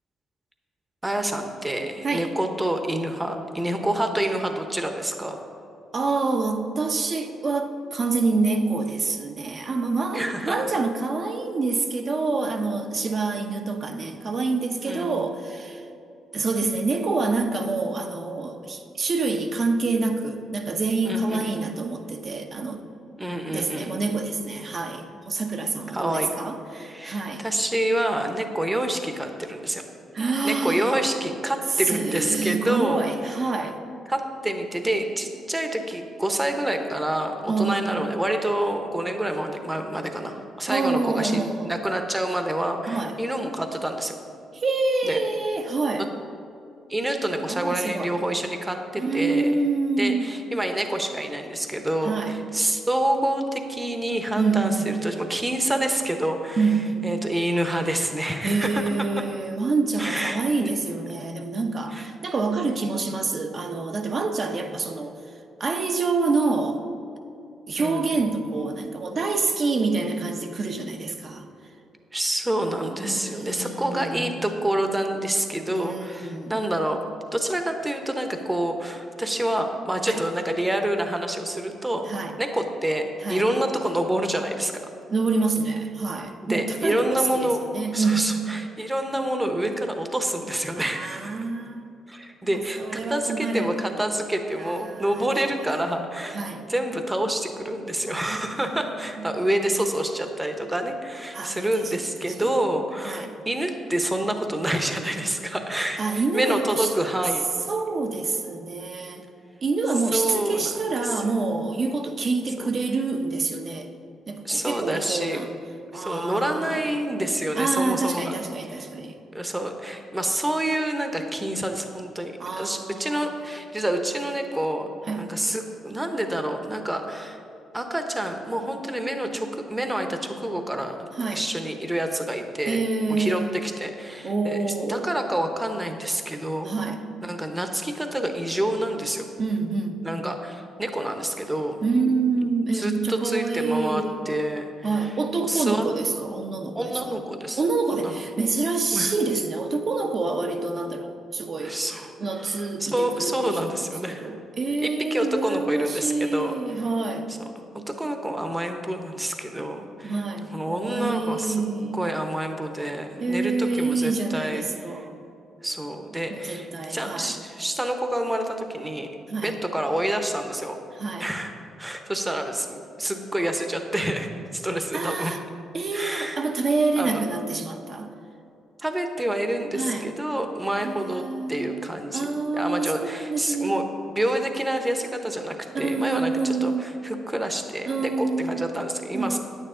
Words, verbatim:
あやさんってはい。猫と犬派、猫派と犬派どちらですか？ああ、私は完全に猫ですね。あ、まあ、ワン、ワンちゃんも可愛いんですけど、あの、柴犬とかね、可愛いんですけうん。ど、そうですね。猫はなんかもう、あの、ひ種類に関係なく、なんか全員うん可愛いなと思ってて、あの、うんうんうですね。もうん。猫ですね。はい。もうさくらさんはどうかわいい。ですか？はい。私は猫よんひき飼ってるんですよ。猫よんひき飼ってるんですけすごい。ど、はい。飼ってみてで、ちっちゃい時ごさいぐらいから大人になるまで、割とごねんぐらいまで、ままでかな。お最後の子が死ん、亡くなっちゃうまでは、ー、は犬も飼ってたんですよ。で、い。へえ、はい。犬と猫最ああ、後ら辺すごい。両方一緒に飼ってうーて、ん。で、今猫しかいないんですけど、はい。総合的にう判断すると、ん。もう僅差ですけど、うん。えっと、犬派ですね。へえ、ワンちゃん可愛いですよね。でもなんか、なんかわかる気もします。あの、だってワンちゃんってやっぱその、愛情の表うん。現とこう、なんかもう大好きみたいな感じで来るじゃないですか。そうなんでうすよね。そこがいいところなんですけん。うど、なんだん。ろう。どちらかというと、なんかこう、私は、まあちょっとなんはい。かリアルな話をすると、はい。猫っていろんなはい。とこ登るじゃないですか。登りますね。はい。もうで、いろんな高いとこ好きものを、ですよね。うそうそん。う、いろんなものを上から落とすんですよね。あーあ、で、それは片付けても困る。片付けても登れるかあら、あ、はい。全部倒してくるんですよ。あ上で粗相しちゃったりとかね、すあ、るんで確かにすけ確かに。ど、はい。犬ってそんなことないじゃないですか。あ、犬目のはやっぱ届くし、範囲。そうですね。犬はもうしつけそうなしたら、んですよ。もう言うこと聞いてくれるんですよね。なんかこう結そうだ構こう、し、そう、乗らないんあですよね、そあ、ああ、確かもそもが。に確かに確かに。そう。まあそういうなんか僅差です、本当に。私うちの、あ実はうちの猫、あ、はい。なんかす、なんでだろう。なんか赤ちゃん、もう本当に目の直、目の開いた直後から一緒はい。にいるやつがいへて、もう拾ってきて。え、でだからかおー、わかんないんですけど、はい。なんか懐き方が異常なんですよ。うんなんか猫なんですけうんうん。うーん、ど、え、めっちゃ可ずっとついて回っ愛い。て、はい。もう男の子ですか？座っ、女の子ですか？女の子です。女の子で、女の子。珍しいですね。男の子は割となんだろう、すごい、そう。懐いてそう、くるイメージありまそうなんですよね。すけど。え一匹ー、男の子いるんですけど、珍しい。はそう、男の子は甘えん坊なんですけど、い。はい。このかわ女の子はすっいい。ごい甘えん坊で、え寝る時ー、もいいじゃないで絶対、すか。そう。で、絶対、じゃあ、しは下の子が生まれた時い。に、ベッドはい。から追い出したんですよ。はい。そしたらす、すっごい痩せちゃって、ストレスで多分。あー、えー、あんま食べれなくなってあの、しまった。食べてはいるんですけはい。ど、前ほどっていう感あじ。あ、まあ、ちょ、あ、そうなんですすね。もう、病的な痩せ方じゃなくうて、前はなんかちょっと、んうんふっくらして、う猫って感じだったんですけど、今、んうん。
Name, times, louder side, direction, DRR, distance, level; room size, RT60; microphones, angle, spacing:
voice 1, 1.0-5.4 10.1-10.6 14.9-15.2 21.0-21.5 23.2-24.0 25.9-26.3 26.7-29.8 30.4-33.0 34.1-44.1 45.0-45.2 46.0-46.1 46.9-49.5 50.0-56.6 57.0-58.8 60.0-60.7 61.9-62.1 67.8-68.0 72.1-77.0 77.3-82.1 82.4-84.7 86.5-87.6 87.9-91.4 92.1-96.4 96.7-107.5 110.1-111.2 112.6-112.7 114.4-115.4 115.9-118.4 118.7-118.8 119.3-124.9 125.2-127.4 127.7-132.8 133.1-134.6 134.9-136.7 137.2-139.3 140.0-141.8 142.7-145.1 145.4-145.9 146.7-147.6 147.9-148.2 148.9-149.1 151.6-154.3 154.8-156.5 157.5-160.2 160.5-161.6 161.9-165.1 165.6-169.1 169.4-170.8 171.2-171.5 171.8-175.3 175.9-176.4 177.0-177.2 178.8-182.3 182.5-183.8 184.2-189.4, right 1 dB, 10° right, 5 dB, 0.8 m, -27 dB
voice 2, 5.9-15.9 16.3-22.9 23.5-27.4 30.1-31.0 31.8-33.8 37.5-37.8 40.7-41.7 42.9-43.2 44.5-46.1 47.4-48.1 48.9-50.3 52.0-52.4 54.4-55.2 56.6-57.1 58.4-65.1 65.6-66.8 67.7-71.5 73.0-74.4 75.7-76.6 80.1-80.3 82.1-82.4 83.2-83.4 85.1-88.3 90.8-91.9 92.4-93.8 94.6-95.0 95.8-95.9 96.3-96.7 98.1-98.8 99.2-99.4 101.3-101.7 102.4-102.6 103.0-103.4 106.0-106.9 107.7-109.2 109.6-113.9 114.3-115.5 115.9-117.0 117.5-119.2 122.4-123.4 125.0-125.3 131.2-131.5 132.7-133.6 134.2-135.1 136.6-137.0 139.4-140.3 141.8-144.3 144.8-147.2 147.6-151.8 152.2-153.6 154.1-157.3 160.0-162.0 163.2-165.1 166.3-167.4 169.3-169.6 170.9-171.3 174.9-175.4 175.7-178.1 179.7-180.2 180.8-183.9 185.7-187.0 187.9-188.8 189.1-189.4, right 3 dB, 45° right, 6 dB, 0.8 m, -27 dB
9.2 x 9.1 x 3.8 m, 2.7 s
cardioid pair, 90°, 0 cm